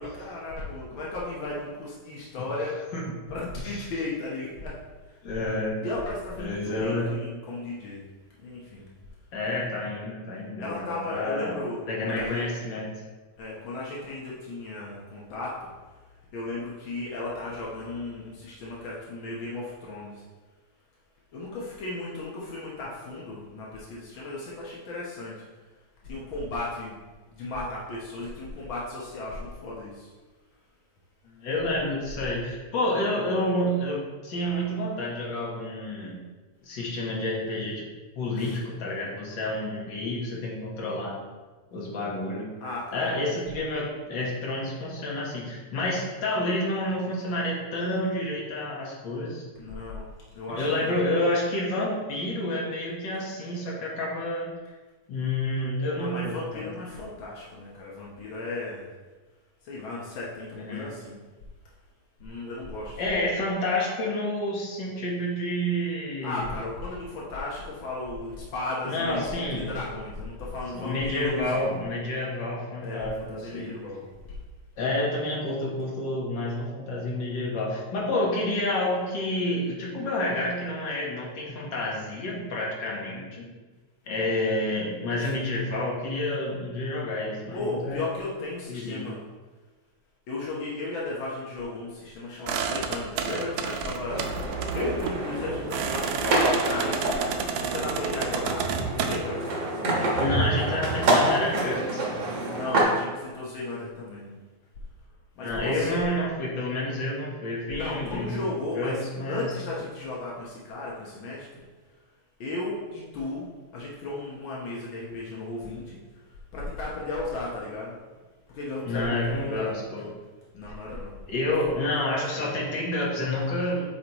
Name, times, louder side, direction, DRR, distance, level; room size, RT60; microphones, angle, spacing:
voice 1, 0.0-2.8 3.3-4.8 5.8-8.0 8.4-8.9 10.6-12.4 13.4-15.7 16.3-20.1 21.3-25.3 26.0-27.0 27.3-30.1 38.4-38.6 42.6-43.2 49.6-50.1 50.3-51.0 56.0-58.9 59.6-61.1 62.2-63.0 66.2-71.8 72.8-74.0 85.2-85.3 87.5-89.2 90.3-94.3 94.7-97.1 97.6-99.4 102.5-104.4 105.4-106.0 107.7-109.0 109.3-111.5 112.4-113.5 113.7-116.0 116.5-118.0 118.5-119.8 120.5-121.1 121.6-122.5, left 2 dB, 75° left, -5 dB, 1.1 m, -35 dB
voice 2, 5.2-5.8 6.4-7.1 9.3-11.6 11.9-12.9 31.2-36.2 36.6-37.8 38.1-41.2 41.7-42.5 42.9-49.4 50.5-54.5 55.1-56.7 60.6-60.9 63.0-66.5 68.8-69.7 70.7-73.7 74.8-83.5 84.1-88.0 88.7-89.0 100.2-102.2 105.4-108.4 108.7-109.5 118.8-120.1 121.3-123.8, left 1 dB, 50° left, -3 dB, 1.4 m, -29 dB
sound 1, 92.5-99.2, right 7 dB, 80° right, 1.5 m, -31 dB
sound 2, 94.1-102.8, right 2 dB, 50° right, 1.4 m, -27 dB
8.3 x 5.0 x 3.0 m, 1.3 s
omnidirectional pair, 3.6 m